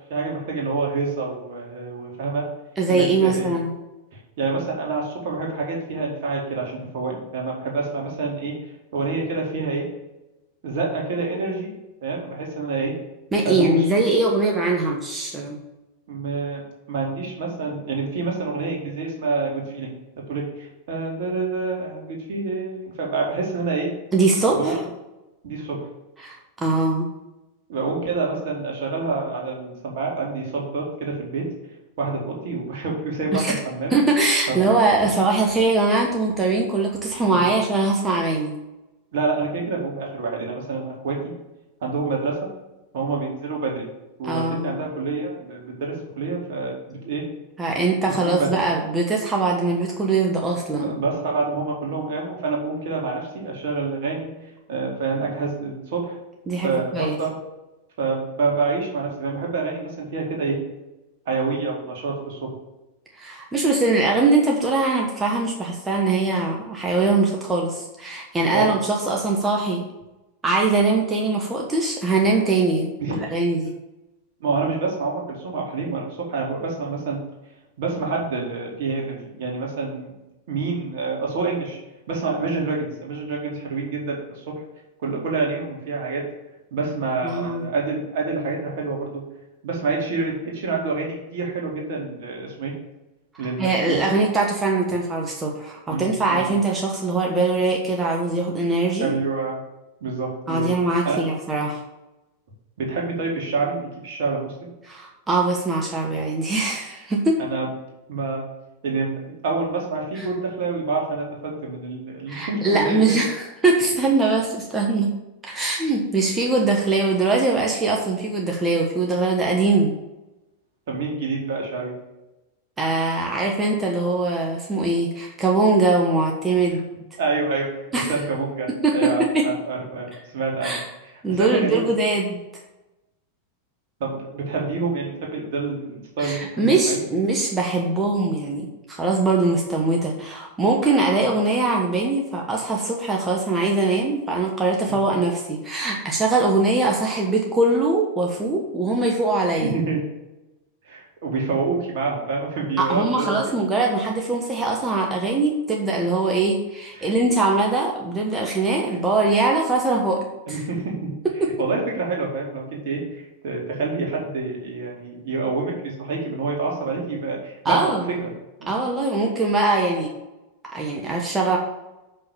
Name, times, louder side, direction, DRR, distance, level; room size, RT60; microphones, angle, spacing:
voice 1, 0.1-2.5 2.9-3.5 4.1-8.6 8.9-9.9 10.6-11.7 12.0-13.0 13.4-13.9 16.1-23.9 24.5-24.9 25.4-25.9 27.7-31.5 32.0-33.9 34.5-34.7 35.0-35.1 37.3-37.5 39.1-41.3 41.8-42.5 42.9-43.9 44.2-47.2 48.0-48.5 50.7-54.3 54.7-56.2 56.6-57.3 58.0-60.6 61.3-62.5 68.5-68.7 73.0-73.3 74.4-77.2 77.8-80.1 80.5-81.8 82.1-84.6 85.0-86.3 86.7-89.2 89.6-92.8 93.4-94.1 95.9-96.6 99.0-99.6 100.0-100.7 101.0-101.2 102.8-104.5 107.4-107.7 108.1-108.5 108.8-113.2 120.9-121.9 126.7-126.8 127.2-127.7 128.0-130.8 131.3-131.9 134.0-137.1 144.9-145.0 149.6-150.0 150.8-153.3 156.9-157.1 160.5-161.2 161.6-168.3 168.6-168.7, right 4 dB, 55° right, -1 dB, 2.3 m, -27 dB
voice 2, 2.8-3.7 13.3-15.6 24.1-24.8 26.2-27.1 33.3-33.6 33.9-38.5 44.2-44.8 47.6-50.9 56.5-57.2 63.2-69.8 70.4-73.7 87.2-87.6 93.6-99.1 100.5-101.8 104.9-107.4 112.3-115.1 115.4-119.9 122.8-126.8 127.9-128.1 128.8-129.4 130.6-130.8 131.2-132.4 136.2-149.7 152.8-160.6 161.2-161.5 167.6-168.2 168.7-170.1 170.7-171.6, right 3 dB, 15° right, -1 dB, 1.2 m, -22 dB
6.3 x 5.6 x 6.8 m, 0.98 s
figure-of-eight pair, 90°, 0 cm